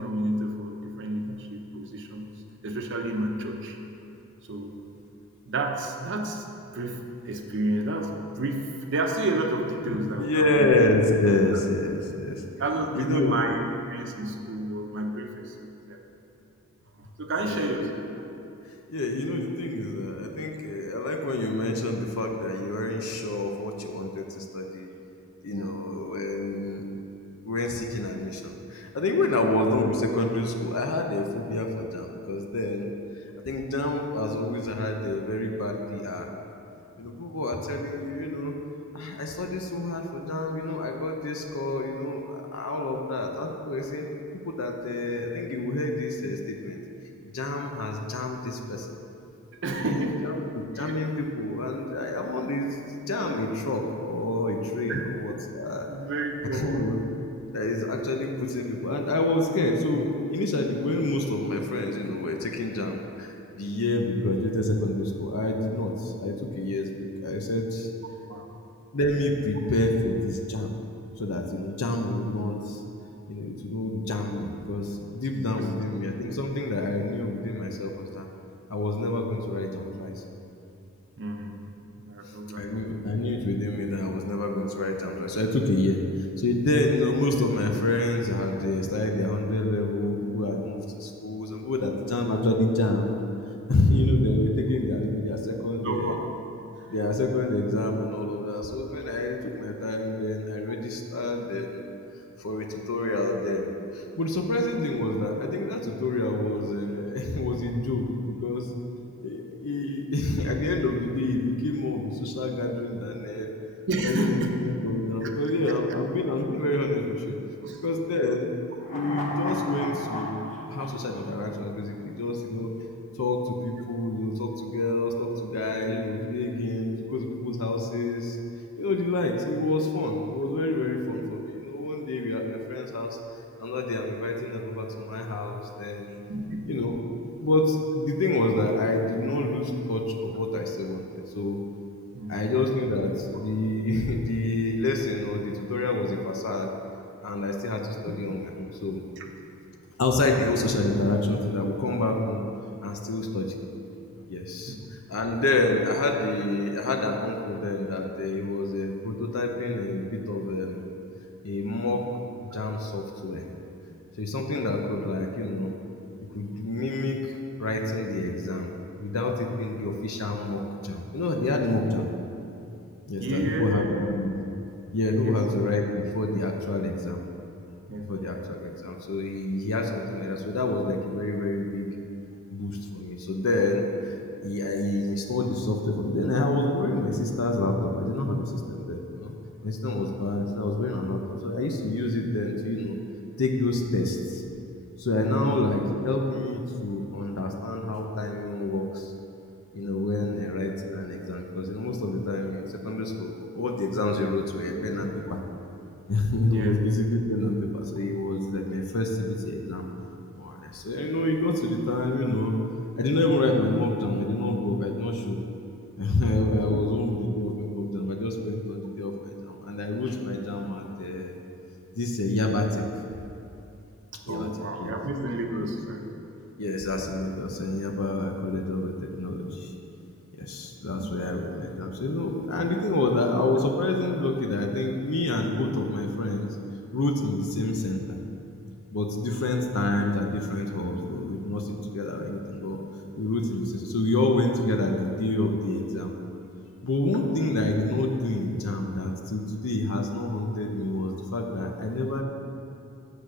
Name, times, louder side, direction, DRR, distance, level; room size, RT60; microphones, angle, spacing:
voice 1, 0.0-2.3 2.6-3.8 4.5-4.7 5.4-6.4 6.7-10.7 11.5-11.6 12.6-13.6 13.9-16.0 17.0-17.9 25.5-25.7 29.2-29.4 49.6-50.3 50.7-51.0 54.9-55.0 55.9-56.9 68.3-68.5 75.5-75.7 81.2-81.6 82.0-83.1 95.8-96.2 113.9-114.6 115.2-115.3 117.6-117.8 136.3-136.8 142.1-142.4 148.1-148.2 149.2-149.3 154.7-154.8 173.2-174.1 175.2-175.4 177.9-178.1 195.4-195.6 200.2-200.4 206.5-206.7 216.7-216.8 224.3-226.1 231.0-231.3 247.1-247.5, right 1 dB, 60° right, 3 dB, 0.8 m, -31 dB
voice 2, 9.9-12.4 12.9-13.4 17.4-17.9 18.9-24.9 25.4-26.8 27.4-32.9 33.4-36.3 37.0-38.5 38.9-44.1 44.4-46.8 47.3-48.9 49.8-55.9 56.5-57.0 57.5-67.9 68.9-70.8 71.2-72.8 73.3-78.3 78.7-80.1 82.6-86.0 86.4-93.2 93.7-96.2 96.9-101.8 102.4-108.7 109.2-113.5 114.0-117.4 117.8-118.5 118.8-120.3 120.7-122.7 123.2-128.4 128.8-133.2 133.6-136.1 136.7-137.0 137.4-141.6 142.3-146.7 147.2-149.0 150.0-152.5 152.8-153.5 154.3-160.8 161.4-162.2 162.5-163.4 164.2-165.7 166.3-168.7 169.0-172.1 173.1-174.3 174.9-177.2 178.1-181.9 182.5-184.1 184.4-189.3 189.6-193.0 193.4-194.4 195.0-199.1 199.7-205.4 206.1-209.8 210.4-212.6 213.0-215.4 216.0-219.1 219.4-221.3 221.9-222.9 224.3-224.5 224.8-224.9 225.6-225.7 226.6-229.7 230.4-236.6 236.9-238.2 238.9-242.8 243.1-246.1 246.8-252.2, left 2 dB, 80° left, 3 dB, 0.8 m, -28 dB
sound 1, 118.8-122.2 122.5-122.6, left 1 dB, 35° left, 1.2 m, -35 dB
6.8 x 6.7 x 6.1 m, 2.7 s
head